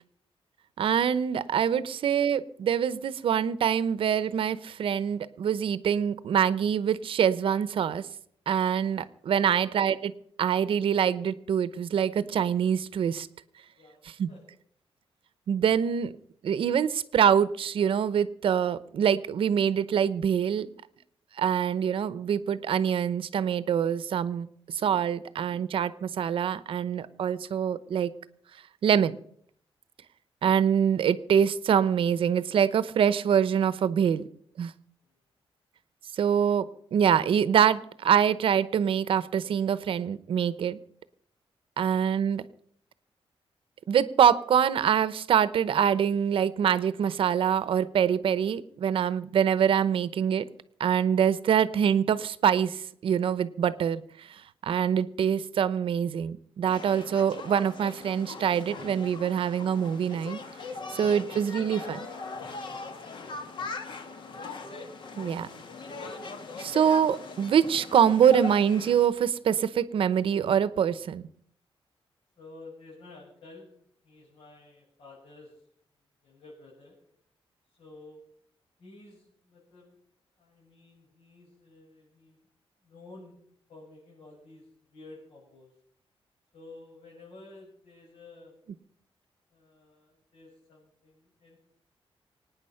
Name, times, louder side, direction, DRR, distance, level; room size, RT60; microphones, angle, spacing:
voice 1, 0.8-8.0 8.5-10.1 10.4-13.3 14.0-14.3 15.5-16.1 16.4-20.7 21.4-24.5 24.7-28.1 28.8-29.2 30.4-34.2 34.6-34.7 36.2-40.8 41.8-42.4 43.9-50.4 50.8-60.4 60.9-62.1 65.2-65.5 66.6-71.3, right 8 dB, 65° right, 16 dB, 0.9 m, -25 dB
voice 2, 13.7-14.4 41.8-42.0 62.8-63.1 72.4-75.5 76.2-77.0 77.8-78.2 78.8-80.0 80.4-82.4 82.8-83.4 83.7-85.7 86.5-88.5 89.5-91.6, left 2 dB, 75° left, -5 dB, 7.4 m, -51 dB
sound 1, 56.6-69.1, left 4 dB, 55° left, 1.8 m, -40 dB
24.5 x 9.7 x 5.8 m, 0.66 s
wide cardioid pair, 175°, 10 cm